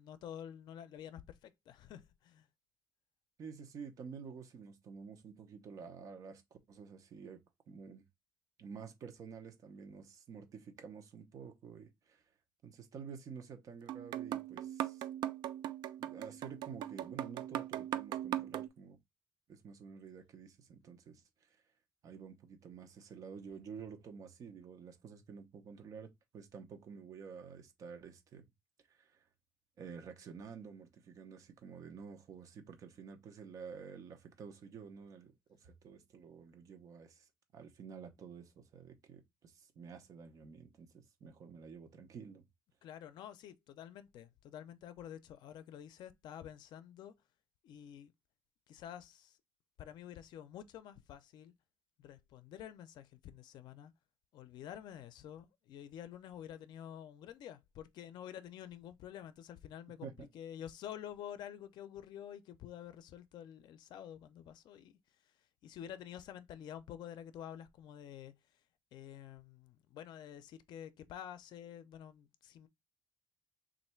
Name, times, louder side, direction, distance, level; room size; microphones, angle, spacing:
voice 1, 0.0-2.5 42.8-47.2 47.6-48.1 48.7-49.4 49.8-51.5 52.0-53.9 54.3-65.0 65.2-65.4 65.6-68.3 68.9-72.7, left 10 dB, 65° left, 0.5 m, -49 dB
voice 2, 3.4-6.4 6.7-7.4 7.7-8.1 8.6-12.2 12.6-15.1 16.0-19.0 19.5-21.5 22.0-28.5 28.9-29.2 29.8-42.4 60.0-60.3, right 6 dB, 45° right, 0.9 m, -50 dB
sound 1, 13.9-18.7, right 11 dB, 65° right, 0.4 m, -39 dB
3.2 x 2.5 x 4.3 m
cardioid pair, 160°, 8 cm